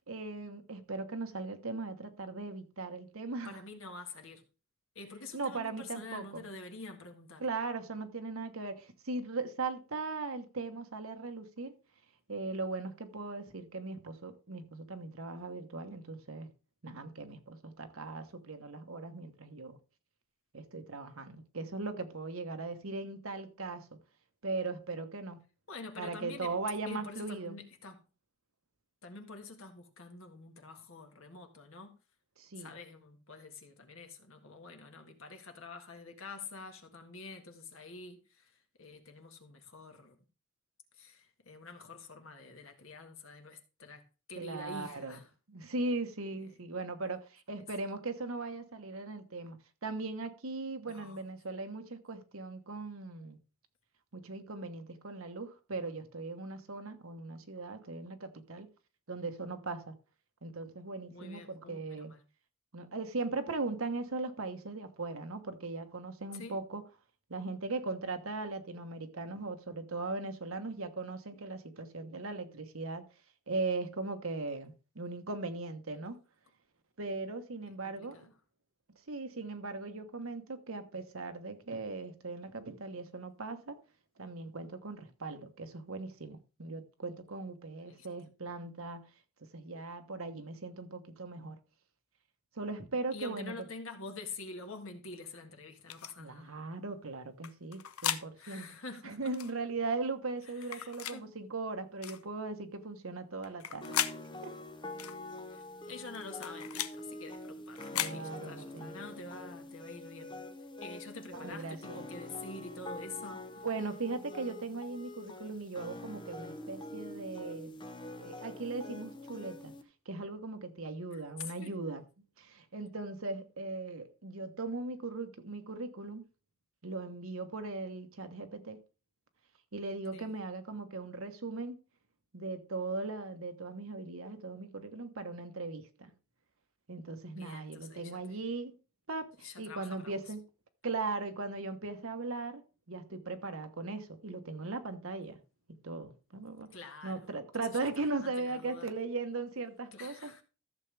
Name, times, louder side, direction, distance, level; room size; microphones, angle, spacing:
voice 1, 0.1-3.6 5.3-6.5 7.4-11.7 12.3-16.5 16.8-19.8 20.5-23.9 24.4-25.4 26.0-27.6 32.4-32.7 44.4-45.2 45.5-53.4 54.1-58.7 59.1-59.9 60.4-62.1 62.7-66.8 67.3-73.1 73.5-76.2 77.0-78.2 79.1-83.8 84.2-89.1 89.5-91.6 92.6-93.7 96.2-98.8 99.0-104.0 104.4-104.5 107.9-109.0 111.3-112.1 113.6-117.8 118.2-119.7 120.0-122.0 122.4-126.3 126.8-128.8 129.7-131.8 132.3-136.1 136.9-138.7 139.1-140.4 140.8-142.6 142.9-145.4 145.8-146.7 147.0-150.4, right 3 dB, 75° right, 1.2 m, -39 dB
voice 2, 3.5-4.4 5.0-7.4 25.7-26.6 26.9-28.0 29.0-32.0 32.6-38.5 38.8-40.2 41.0-44.0 44.3-45.3 50.9-51.2 61.1-62.2 66.3-66.6 77.8-78.3 87.9-88.1 93.1-96.6 98.4-99.3 100.6-101.3 105.5-110.4 110.8-113.6 121.1-121.7 130.1-130.3 137.3-138.4 139.4-140.2 146.7-147.2 148.2-148.9 149.9-150.4, left 3 dB, 70° left, 1.7 m, -47 dB
sound 1, 95.9-96.1 97.4-98.2 99.3-99.5 100.6-101.2 102.0-102.2 103.4-104.2 105.0-105.2 106.1-106.9 107.8-108.2, left 10 dB, 85° left, 0.7 m, -36 dB
sound 2, 103.8-119.8, left 1 dB, 20° left, 0.8 m, -45 dB
13.5 x 7.0 x 3.4 m
head